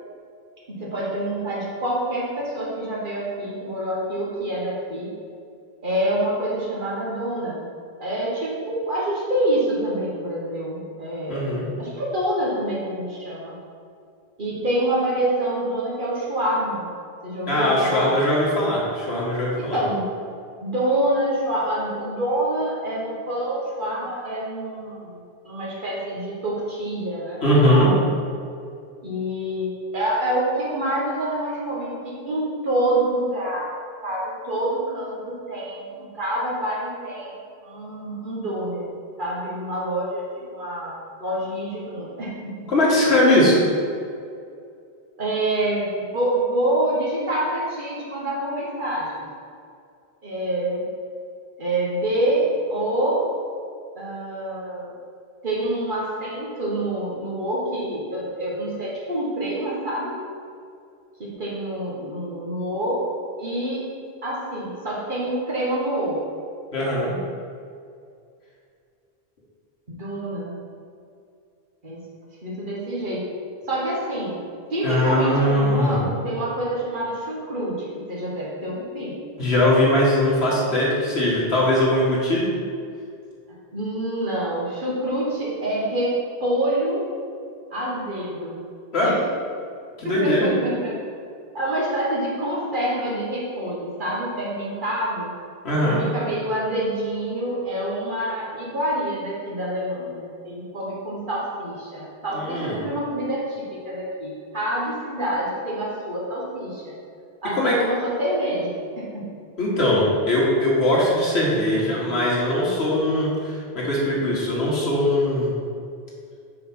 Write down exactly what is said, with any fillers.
E você pode perguntar de qualquer pessoa que já veio aqui, que morou aqui ou que é daqui. É uma coisa chamada dona. É tipo, a gente tem isso também no Brasil. Eh, Uhum. acho que é dona também que a gente chama. E tem uma variação do dona que é o shawarma. Você já ouviu Ah, falar? shawarma eu já ouvi falar, shawarma eu já ouvi falar. Então, dona, shua a o dona é no pão, o shawarma é num numa espécie de tortilha, né, de Uhum. pão. E é é o que o mais os alemães comem aqui em todo lugar, quase todo canto tem, em cada bairro tem um um doner, sabe, uma loja de uma lojinha de doner. Como é que se escreve isso? Eh, vou vou digitar pra ti e te mandar por mensagem. É é D-O, hã, tem um acento no no O que eu eu não sei, é tipo um trema, sabe, que tem no no no O, e assim, só que tem um trema no O. Aham. Dona. É es escrito desse jeito. Só que assim, tipicamente alemão Ah. tem uma coisa chamada chucrute, que você já deve ter ouvido. Já ouvi, mas não faço ideia do que seja. Talvez algum embutido? Não, chucrute é repolho azedo. Hã? Que doideira. É uma espécie de conserva de repolho, sabe, fermentado, que Aham. fica meio azedinho, é uma iguaria daqui da Alemanha. E come com salsicha. Salsicha Hum. também é uma comida típica daqui. Cada cidade tem a sua salsicha, E como é assim que como a sua cerveja. Então, eu eu gosto de cerveja, mas eu não sou um como é que eu explico isso? Eu não sou um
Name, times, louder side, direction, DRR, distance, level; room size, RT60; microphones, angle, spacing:
voice 1, 0.7-5.1 5.8-7.7 8.0-13.6 14.4-16.9 17.2-18.2 19.5-20.1 20.6-25.2 25.4-28.0 29.0-33.8 34.0-38.9 39.2-42.5 45.2-49.3 50.2-50.9 51.6-53.3 53.9-54.9 55.4-60.2 61.2-63.1 63.4-63.9 64.2-66.2 69.9-70.6 71.8-72.0 72.4-73.3 73.7-74.4 74.7-79.1 83.7-87.0 87.7-88.6 89.0-89.2 90.0-91.0 91.5-95.3 95.8-107.0 107.4-109.3, right 1 dB, 50° right, -5 dB, 1.4 m, -27 dB
voice 2, 11.3-11.6 17.5-19.8 27.4-27.9 42.7-43.6 66.7-67.1 74.8-76.0 79.4-82.5 88.9-89.1 90.0-90.5 95.6-96.0 102.3-102.8 107.6-107.7 109.6-115.5, left 1 dB, 80° left, -6 dB, 1.6 m, -20 dB
4.9 x 4.5 x 5.8 m, 2.4 s
omnidirectional pair, 1.1 m